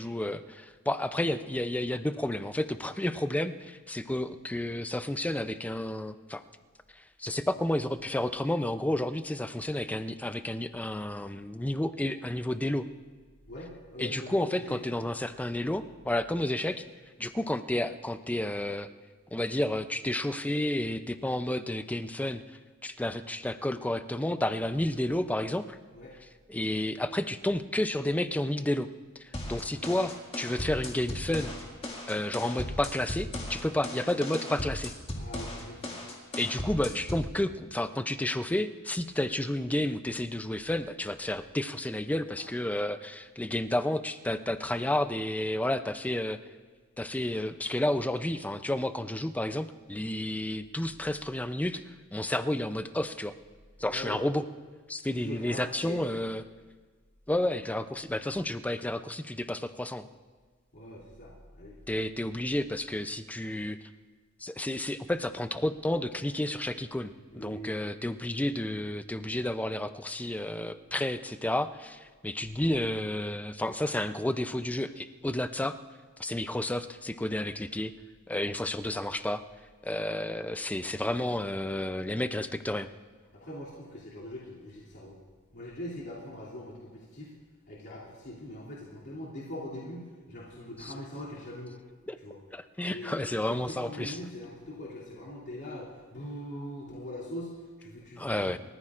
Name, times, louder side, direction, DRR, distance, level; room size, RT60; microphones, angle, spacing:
voice 1, 0.0-6.4 6.9-12.9 14.0-16.9 17.2-18.9 19.3-22.4 22.8-25.8 26.5-28.9 29.2-31.5 32.1-34.9 36.4-46.4 47.0-53.3 53.8-54.4 54.9-56.4 57.3-60.1 61.9-63.8 64.4-75.8 76.2-77.9 78.3-79.4 79.8-82.9 90.8-90.9 92.1-92.2 92.5-94.2 98.2-98.6, left 1 dB, 5° left, 11 dB, 0.4 m, -31 dB
voice 2, 13.5-14.8 25.9-26.1 29.6-30.0 35.1-36.0 53.8-54.2 55.1-56.1 60.7-61.8 67.3-67.8 81.8-82.2 83.3-85.2 85.5-87.3 87.7-91.7 92.2-92.4 92.8-98.6, left 1 dB, 55° left, -7 dB, 2.7 m, -42 dB
sound 1, 29.3-37.3, left 1 dB, 25° left, 1.9 m, -37 dB
30.0 x 14.0 x 2.5 m, 1.5 s
head